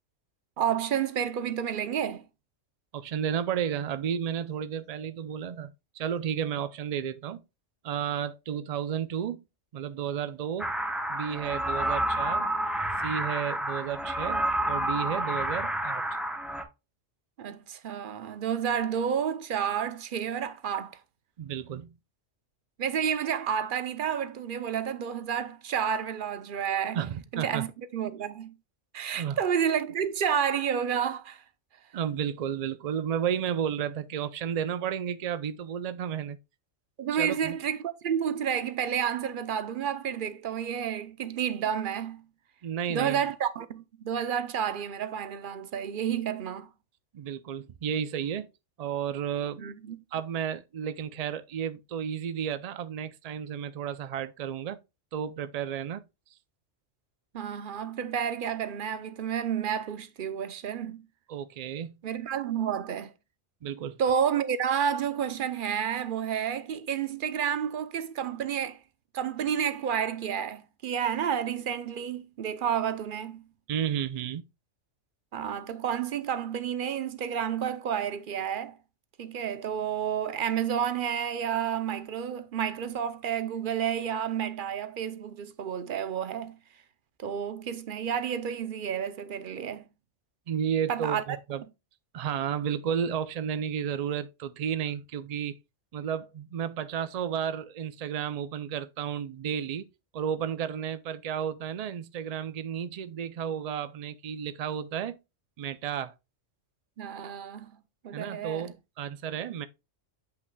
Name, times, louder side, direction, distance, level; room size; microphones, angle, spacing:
voice 1, 0.6-2.2 17.4-21.0 22.8-27.0 27.3-28.6 28.9-31.4 37.0-42.2 42.9-46.7 49.6-50.0 57.3-61.1 62.0-63.1 64.0-68.8 69.1-73.4 75.3-78.8 79.2-86.6 87.2-89.8 90.9-91.4 107.0-107.7 108.0-108.7, right 8 dB, 55° right, 0.7 m, -30 dB
voice 2, 2.9-7.4 7.8-9.4 9.7-10.7 11.1-12.5 13.0-16.0 21.4-21.9 26.9-27.7 29.1-29.4 31.9-36.4 37.1-37.6 42.6-43.2 47.1-48.5 48.8-49.6 50.1-54.8 55.1-56.0 61.3-62.0 63.6-64.0 73.7-74.4 90.5-91.6 92.1-95.6 95.9-99.9 100.1-105.2 105.6-106.1 108.1-109.7, right 8 dB, 90° right, 0.3 m, -32 dB
sound 1, 10.6-16.6, right 1 dB, ahead, 0.5 m, -29 dB
8.1 x 5.8 x 2.2 m
omnidirectional pair, 1.3 m